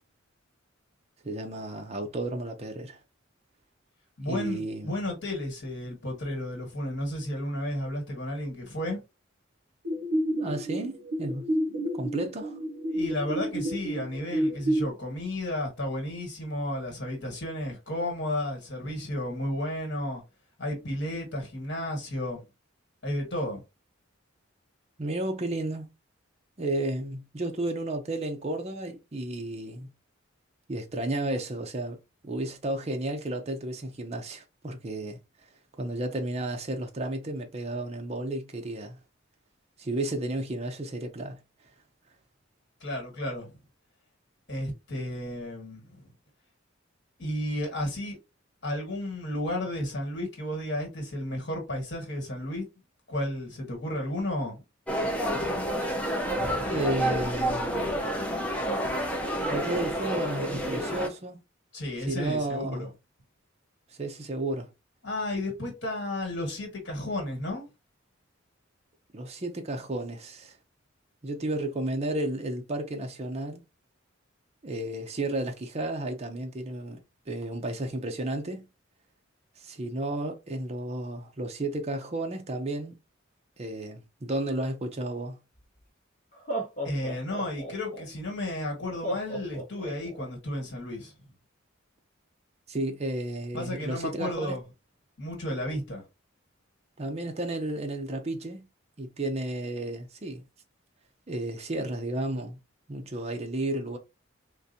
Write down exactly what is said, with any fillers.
Se llama Autódromo La Pedrera. Buen, Y buen hotel ese, el Potrero de los Funes. No sé si alguna vez hablaste con alguien que fue. ah, sí, es completo. Y la verdad que sí, a nivel, qué sé yo, comida, está buenísimo, las habitaciones cómodas, el servicio muy bueno, hay pileta, gimnasio, hay de todo. Mira vos qué lindo. Eh, yo estuve en un hotel en Córdoba y, y extrañaba eso. O sea, hubiese estado genial que el hotel tuviese un gimnasio, porque cuando ya terminaba de hacer los trámites me pegaba un embole y quería, si hubiese tenido un gimnasio sería clave. Claro, claro. Este, y así, algún lugar de San Luis que vos digas, este es el mejor paisaje de San Luis, ¿cuál se te ocurre alguno? Eh, Potrero del Fuego es precioso. Sí, Si ese no, seguro. sí, sí, seguro. Ah, y después están los siete cajones, ¿no? Los siete cajones. Yo te iba a recomendar el, el Parque Nacional eh, Sierra de las Quijadas. Ahí también tiene eh, un paisaje impresionante. Si no, en los, los siete cajones también. Eh, ¿dónde lo has escuchado vos? Eh, no, y creo que si no me acuerdo mal, estuve ahí cuando estuve en San Luis. Sí, Pasa eh, que no los me siete cajones acuerdo mucho de la vista. también está en el, en el Trapiche y tiene, sí, eh, sierras, digamos, mucho aire libre, lugar-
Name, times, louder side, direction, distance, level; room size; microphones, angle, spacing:
voice 1, 1.2-3.0 4.3-5.0 10.4-11.5 11.9-12.6 25.0-25.9 26.6-29.9 30.7-32.0 32.2-35.2 35.8-39.0 39.8-41.4 56.7-57.7 59.5-61.4 62.1-62.9 63.9-64.7 69.1-70.6 71.2-73.7 74.6-78.7 79.6-83.0 83.6-85.4 92.7-94.6 97.0-98.7 99.0-100.4 101.3-102.6 102.9-104.0, right 1 dB, 30° right, 0.6 m, -32 dB
voice 2, 4.2-9.0 12.9-20.2 20.6-22.4 23.0-23.6 42.8-43.5 44.5-46.0 47.2-48.2 48.6-52.6 53.1-54.6 61.7-62.9 65.0-67.7 86.8-91.1 93.5-94.6 95.2-96.0, left 1 dB, 60° left, 1.7 m, -33 dB
sound 1, 9.8-14.8, right 1 dB, 90° right, 0.6 m, -30 dB
sound 2, 54.9-61.1, equal, 5° left, 0.7 m, -29 dB
Laughter, 85.6-85.7 86.3-88.0 89.0-90.3, right 1 dB, 40° left, 1.2 m, -34 dB
3.7 x 2.6 x 2.7 m
head